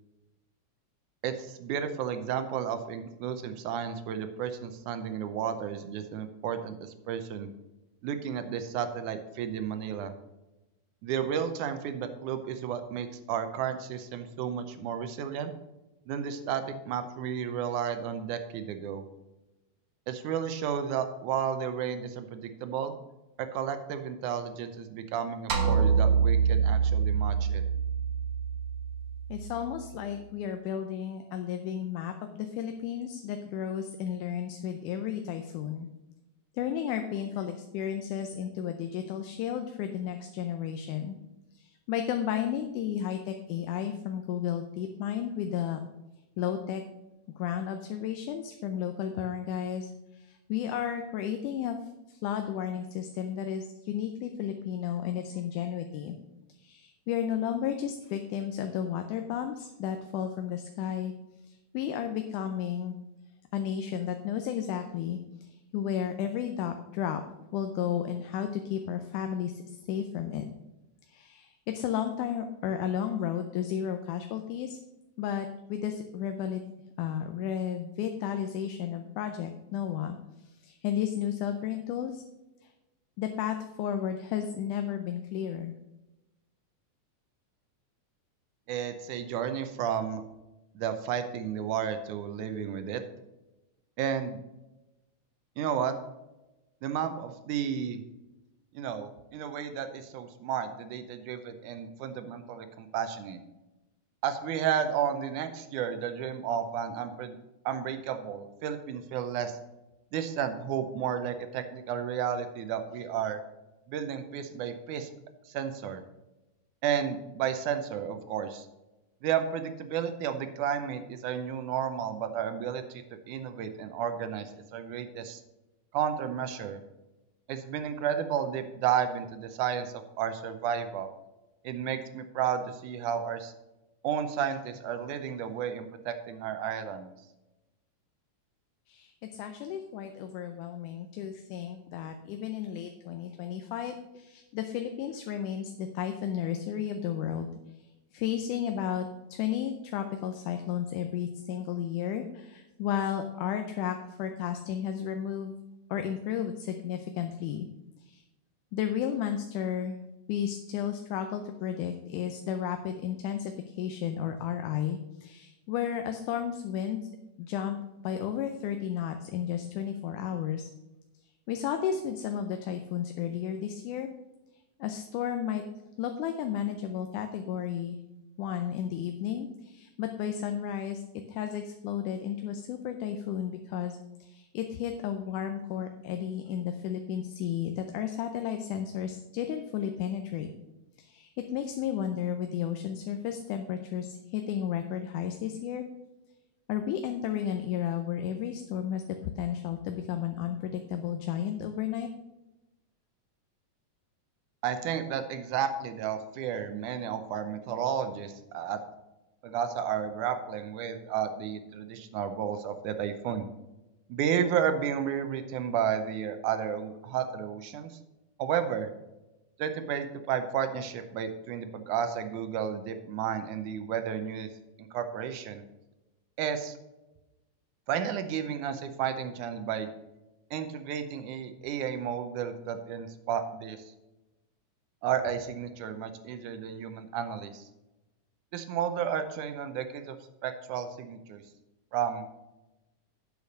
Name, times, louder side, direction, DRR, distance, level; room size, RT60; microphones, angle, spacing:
voice 1, 1.2-7.5 8.0-10.1 11.0-15.5 16.1-19.1 20.1-22.9 23.4-27.6 88.7-90.2 90.8-93.0 94.0-94.4 95.6-96.0 96.8-98.0 98.7-103.4 104.2-107.4 107.7-109.6 110.1-113.4 113.9-115.1 115.5-116.0 116.8-118.7 119.2-125.4 125.9-126.8 127.5-131.1 131.6-133.5 134.0-137.1 204.6-208.8 209.4-213.5 214.1-217.9 218.4-218.9 219.6-224.5 224.8-225.6 226.4-226.8 227.9-229.9 230.5-233.9 235.0-237.7 238.5-240.2 240.4-241.4 241.9-242.3, right 8 dB, 80° right, 9 dB, 2.3 m, -32 dB
sound 1, 25.5-29.9, right 6 dB, 55° right, 1.8 m, -26 dB
voice 2, 29.3-35.9 36.5-41.2 41.5-45.8 46.4-46.8 47.4-51.8 52.1-56.2 56.6-61.1 61.5-63.0 63.5-67.2 67.5-70.5 71.1-74.8 75.2-76.6 77.0-82.2 83.2-85.7 138.9-147.5 148.1-155.5 155.9-157.7 158.0-158.2 158.7-160.0 160.3-167.1 167.4-167.8 168.0-170.7 171.5-174.1 174.8-175.6 176.0-178.0 178.4-181.0 181.3-190.5 191.0-195.8 196.7-199.0 199.4-202.1, left 9 dB, 85° left, 6 dB, 2.2 m, -33 dB
8.0 x 6.8 x 6.5 m, 1.0 s
omnidirectional pair, 3.5 m